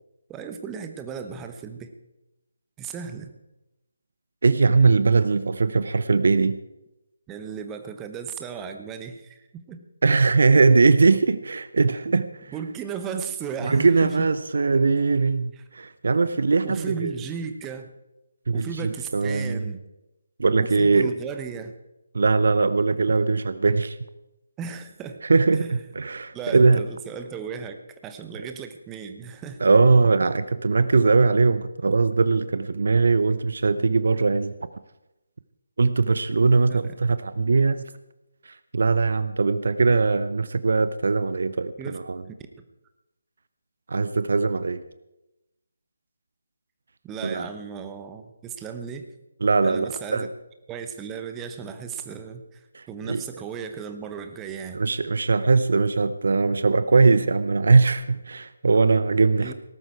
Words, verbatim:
وأيوة في كل حتة بلد بحرف الب، دي سهلة. ايه يا عم البلد اللي في افريقيا بحرف البي دي؟ اللي بكاكادسا وعجباني. دي دي ايه ده؟ بوركينا فاسو يا عم. بوركينا فاسو يا ديني. يا عم في ليه حد وفي كده؟ بلجيكا، في وفي بلجيكا. باكستان، بقول لك وفي ايه، بلغاريا. لا لا لا، بقول لك اللعبة دي مش عجباني. لا ايه انت ده؟ السؤال توهك عشان لغيت لك اتنين. اه كنت مركز قوي عليهم، كنت خلاص ده اللي كان في دماغي وقلت مش هتيجي بره يعني. قلت برشلونة لا مثلا لا، كنت هتعديها. لا لا يا عم، طب انت كده نفسك بقى تتعزم على ايه؟ طيب كده في انا اتنين. عايز تتعزم على ايه؟ لا يا انا عم هو تسلم لي. لا لا انا بس عايزك لا. تبقى كويس في اللعبة دي عشان احس بمنافسة قوية كده المرة الجاية يعني. مش مش هحس، مش هت... مش هبقى كويس يا عم، انا عارف. هو انا عاجبني.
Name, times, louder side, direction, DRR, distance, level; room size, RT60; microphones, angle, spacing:
voice 1, 0.3-1.9 2.8-3.3 7.3-9.8 12.5-14.3 15.5-15.6 16.6-18.0 18.5-19.9 20.5-21.7 24.6-25.2 25.5-25.9 26.3-29.6 36.7-36.9 41.8-42.0 42.2-42.3 47.0-49.1 49.6-50.3 50.7-54.8 59.4-59.5, right 6 dB, 10° right, 7 dB, 1.0 m, -35 dB
voice 2, 4.4-6.6 10.0-12.5 13.6-17.1 18.5-19.7 20.4-21.1 22.1-24.0 25.3-26.8 29.6-34.5 35.8-37.8 38.7-42.2 43.9-44.8 47.2-47.5 49.4-50.3 52.7-53.2 54.7-59.5, right 4 dB, 55° right, 14 dB, 0.6 m, -20 dB
18.5 x 12.0 x 4.6 m, 0.96 s
figure-of-eight pair, 150°, 0 cm